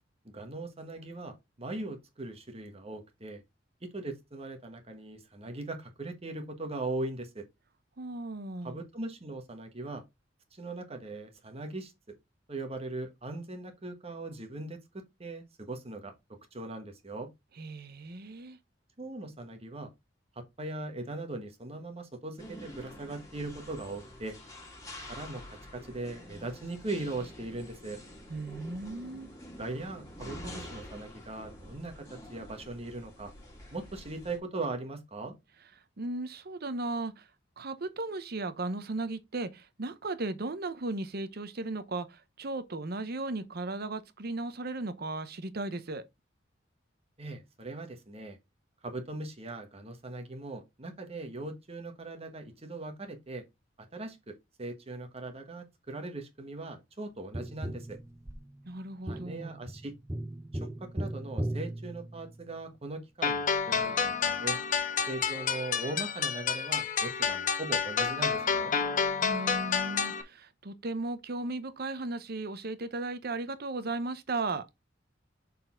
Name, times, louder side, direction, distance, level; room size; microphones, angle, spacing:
voice 1, 0.3-3.4 3.8-7.5 8.6-10.0 10.5-12.2 12.5-17.3 19.0-19.9 20.3-24.4 25.1-28.0 29.6-33.3 33.7-35.3 47.2-48.4 48.8-53.4 53.8-58.0 59.1-59.9 60.5-64.6 65.1-68.7, right 2 dB, 30° right, 1.4 m, -40 dB
voice 2, 8.0-8.8 17.6-18.6 28.3-29.3 36.0-37.3 37.6-46.0 58.6-59.6 69.2-74.6, right 2 dB, 55° right, 0.8 m, -36 dB
sound 1, 22.4-34.4, left 1 dB, 20° left, 2.2 m, -47 dB
Tap, 57.3-62.6 65.2-65.3, right 1 dB, 15° right, 0.7 m, -38 dB
sound 2, 63.2-70.2, left 6 dB, 45° left, 0.9 m, -29 dB
6.7 x 4.2 x 3.8 m
head